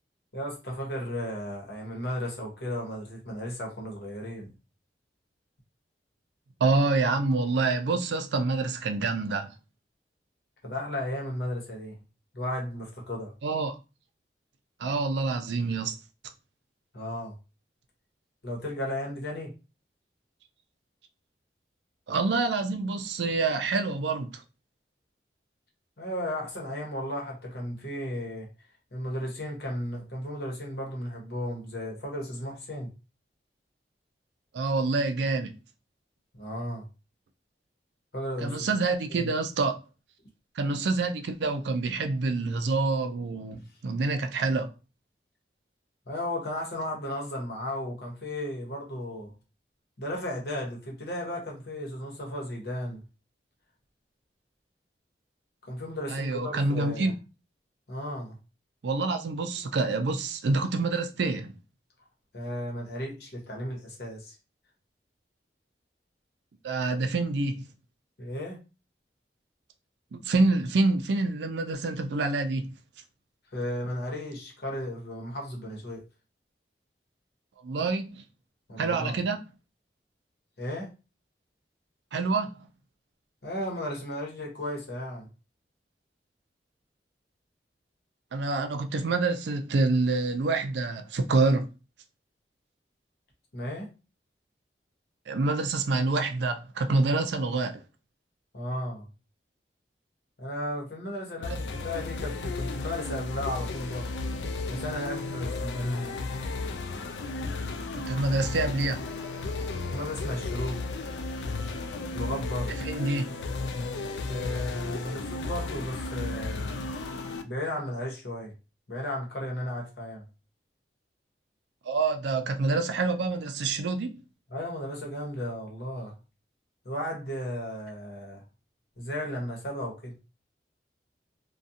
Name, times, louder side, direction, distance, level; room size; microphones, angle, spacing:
voice 1, 0.3-4.5 10.6-12.0 12.3-13.3 16.9-17.4 18.4-19.5 26.0-28.5 28.9-32.9 36.3-36.9 38.1-38.7 39.1-39.3 46.1-49.3 50.0-53.0 55.6-57.1 57.9-58.4 62.3-64.4 68.2-68.6 73.5-76.1 78.7-79.2 80.6-80.9 83.4-85.3 93.5-93.9 98.5-99.1 100.4-104.1 104.7-106.2 109.9-110.8 112.1-112.8 114.3-116.7 117.4-118.5 118.9-120.2 124.5-126.1 126.8-128.4 129.0-130.2, left 1 dB, 65° left, 1.0 m, -34 dB
voice 2, 6.6-9.5 13.4-13.8 14.8-15.9 22.1-24.4 34.5-35.6 38.4-39.7 40.6-44.7 56.1-57.1 58.8-61.5 66.6-67.7 70.1-72.7 77.6-78.2 78.8-79.4 82.1-82.7 88.3-91.7 95.3-97.8 108.1-109.0 112.8-113.3 121.8-124.2, right 3 dB, 80° right, 0.4 m, -27 dB
sound 1, 101.4-117.4, left 3 dB, 80° left, 0.3 m, -34 dB
2.4 x 2.3 x 2.7 m
head